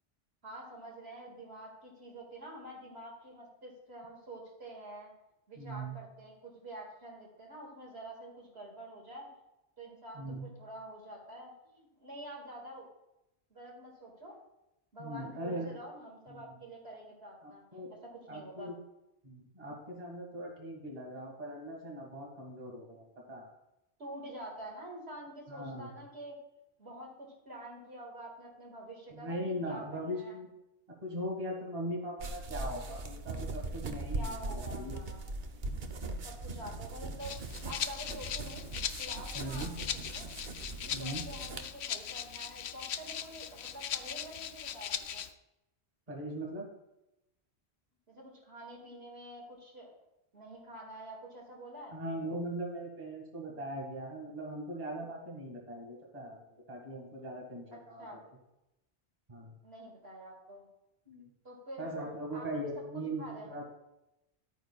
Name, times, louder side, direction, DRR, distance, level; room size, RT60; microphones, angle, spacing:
voice 1, 0.4-5.1 5.5-9.3 9.8-12.9 13.5-14.4 14.9-18.7 24.0-26.4 26.8-30.4 34.1-35.3 36.2-38.7 39.0-40.3 40.9-45.2 48.1-49.9 50.3-52.0 58.0-58.2 59.6-60.7 61.4-61.9 62.3-62.7 63.2-63.5, right 1 dB, 75° right, -1 dB, 2.3 m, -47 dB
voice 2, 5.6-6.0 10.1-10.5 15.0-15.7 16.3-16.5 17.4-17.9 18.3-18.7 19.2-23.0 23.3-23.5 25.5-26.0 29.1-30.5 31.0-35.0 39.3-39.7 40.9-41.2 46.1-46.7 51.9-56.4 56.7-58.0 59.3-59.5 61.1-61.3 61.8-63.7, right 1 dB, 35° right, -1 dB, 2.1 m, -40 dB
sound 1, 32.2-41.7, right 2 dB, 50° right, 0.9 m, -40 dB
Rattle (instrument), 37.2-45.3, left 9 dB, 80° left, 0.9 m, -39 dB
12.5 x 9.3 x 2.4 m, 0.89 s
omnidirectional pair, 1.1 m